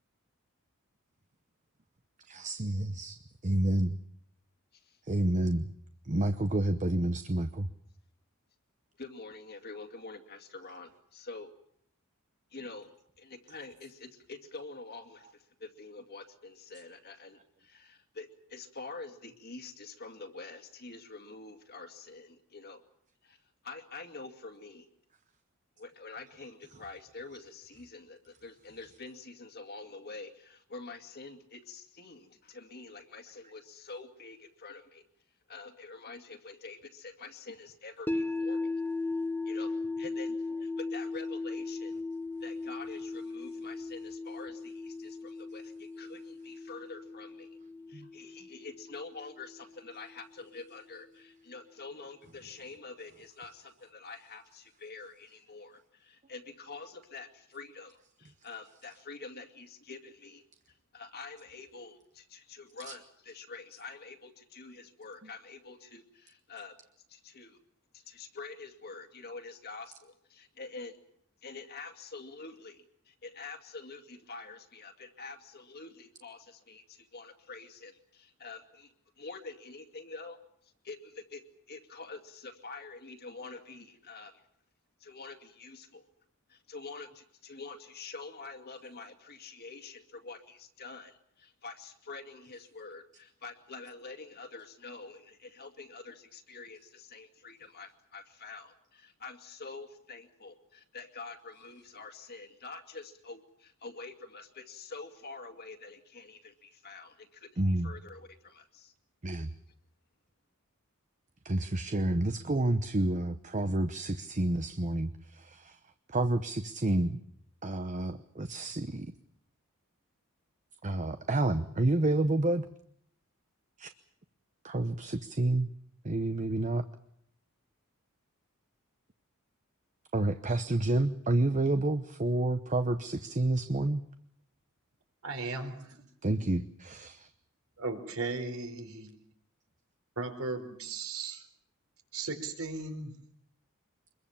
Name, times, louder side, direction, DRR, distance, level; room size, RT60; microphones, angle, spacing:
voice 1, 2.3-3.2 3.4-4.0 5.1-5.7 6.1-7.7 47.9-48.1 107.6-107.9 109.2-109.5 111.4-115.8 116.1-117.2 117.6-119.1 120.8-122.7 123.8-123.9 124.6-125.7 126.0-126.8 130.1-134.0 136.2-137.3, right 2 dB, 35° right, 9 dB, 0.9 m, -29 dB
voice 2, 9.0-11.5 12.5-12.9 13.2-22.8 23.2-23.4 23.6-24.9 25.8-35.0 35.5-38.6 39.5-42.0 42.4-47.5 47.9-66.8 67.1-67.6 67.9-71.0 71.4-84.4 85.0-86.0 86.5-108.9, left 3 dB, 45° left, 5 dB, 2.3 m, -47 dB
sound 1, 38.1-50.2, left 3 dB, 10° left, 1.0 m, -37 dB
voice 3, 135.2-136.4 137.8-139.1 140.2-141.4 142.1-143.1, right 3 dB, 75° right, 6 dB, 4.1 m, -37 dB
25.5 x 22.0 x 7.2 m, 0.69 s
head